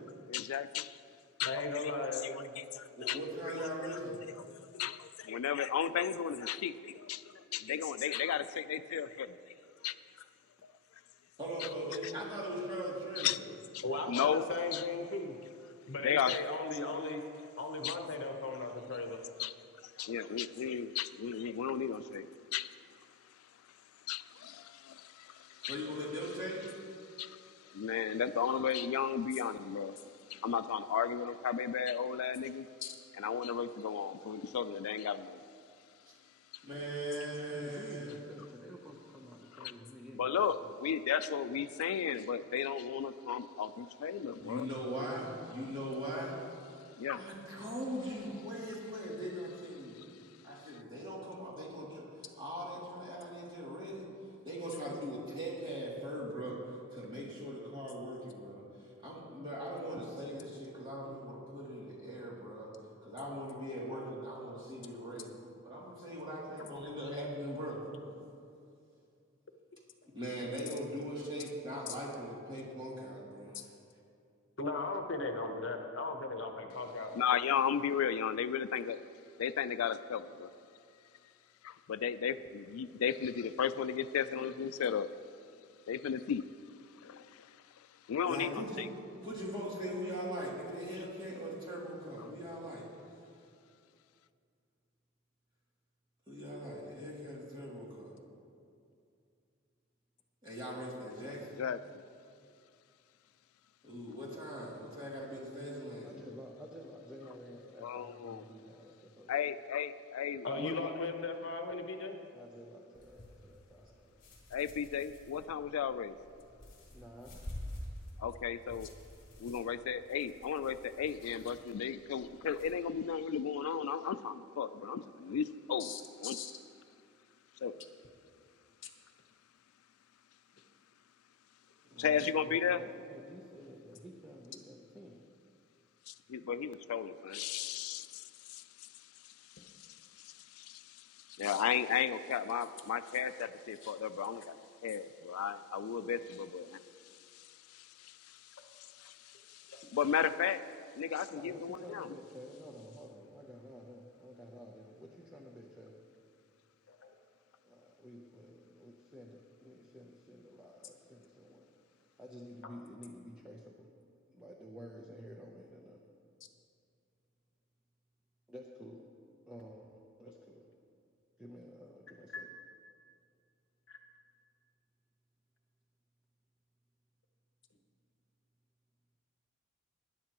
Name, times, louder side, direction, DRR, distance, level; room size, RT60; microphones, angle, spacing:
voice 1, 0.3-1.0 1.4-1.5 1.8-1.9 2.2-3.2 4.1-4.2 4.5-9.3 9.8-10.0 11.6-11.7 12.0-12.1 13.2-13.4 13.7-14.4 14.7-14.8 16.0-16.4 17.8-18.0 19.4-19.5 19.8-22.7 24.1-25.8 27.2-30.0 30.3-32.7 33.2-35.4 39.6-39.7 40.2-44.7 47.0-47.3 77.1-79.0 79.4-80.5 81.6-85.1 85.9-86.4 87.0-87.5 88.1-88.9 101.6-101.8 107.8-108.4 109.3-110.8 114.5-116.1 118.2-118.9 119.4-125.9 126.2-126.4 127.6-127.7 132.0-132.8 136.1-138.3 140.5-144.5 144.8-146.8 147.3-147.5 147.7-148.4 149.7-150.6 150.9-152.1, left 8 dB, 90° left, 14 dB, 0.4 m, -34 dB
voice 2, 1.4-2.5 13.8-15.4 15.9-17.2 17.6-19.2 32.8-32.9 61.1-61.2 73.5-73.7 74.6-77.1 110.4-112.2 125.8-126.5 128.8-128.9 143.8-143.9 156.9-157.0 172.3-172.4 173.9-174.0, left 3 dB, 65° left, 4 dB, 1.0 m, -37 dB
voice 3, 2.9-4.2 11.4-13.3 25.3-26.6 36.1-36.2 36.6-38.2 44.4-46.4 47.1-50.0 50.4-52.1 52.3-54.1 54.4-58.6 59.0-62.7 63.0-65.3 65.6-67.8 70.1-73.6 88.3-88.8 89.2-92.8 96.3-98.1 100.4-101.6 103.8-106.1 131.9-132.5, equal, 20° right, -6 dB, 2.7 m, -41 dB
voice 4, 37.5-40.8 44.8-45.8 106.0-109.3 112.2-114.2 116.9-117.4 132.1-135.3 151.3-156.0 157.6-161.7 162.0-163.9 164.3-166.0 168.5-169.0 169.5-170.7 171.4-172.5, equal, 5° right, -2 dB, 0.7 m, -52 dB
sound 1, 112.9-122.7, left 1 dB, 40° left, 3.5 m, -50 dB
20.0 x 10.5 x 3.0 m, 2.4 s
head